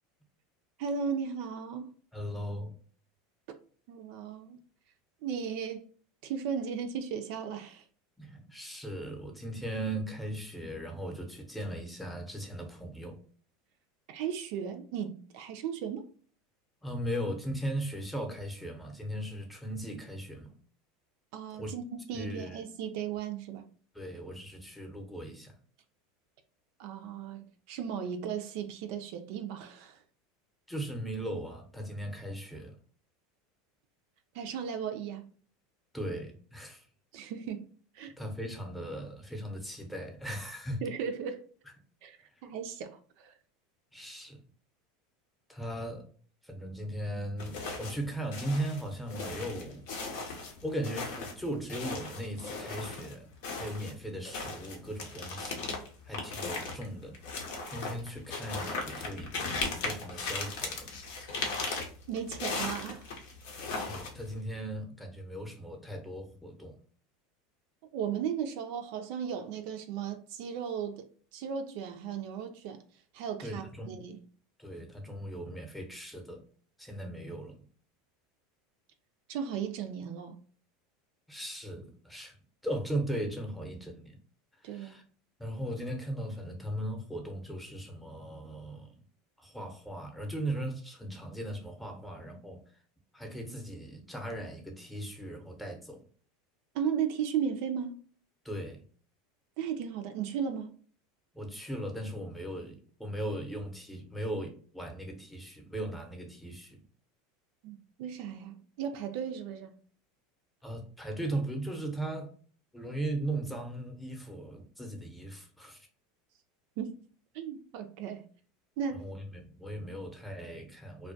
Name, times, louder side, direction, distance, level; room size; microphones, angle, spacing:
voice 1, 0.8-1.9 3.9-4.6 5.2-5.9 6.2-7.8 14.1-16.1 21.3-23.7 26.8-30.0 34.3-35.3 37.1-37.7 37.9-38.1 40.8-41.5 42.0-42.2 42.4-43.3 62.1-63.1 67.9-71.1 71.3-72.8 73.1-74.2 79.3-80.4 84.6-85.0 96.7-98.0 99.6-100.8 107.6-109.8 116.8-117.0 117.3-118.3 118.8-119.0, right 7 dB, 65° right, 0.3 m, -36 dB
voice 2, 2.1-2.8 8.2-13.2 16.8-20.5 21.6-21.7 22.1-22.6 23.9-25.5 30.7-32.8 35.9-36.8 38.2-40.8 43.9-44.4 45.5-46.1 46.4-49.8 50.4-55.7 56.1-57.2 57.7-60.9 63.8-66.8 73.4-73.9 74.6-76.4 76.8-77.6 81.3-82.4 82.6-84.2 84.6-85.0 85.4-89.0 89.4-92.6 93.1-96.0 98.4-98.8 101.3-106.8 110.6-112.3 112.7-115.9 118.9-121.1, right 1 dB, 5° left, 0.7 m, -38 dB
sound 1, 47.4-48.1 48.3-53.1 53.4-64.4, left 3 dB, 70° left, 0.7 m, -37 dB
2.2 x 2.1 x 2.6 m
hypercardioid pair, 100°, 0 cm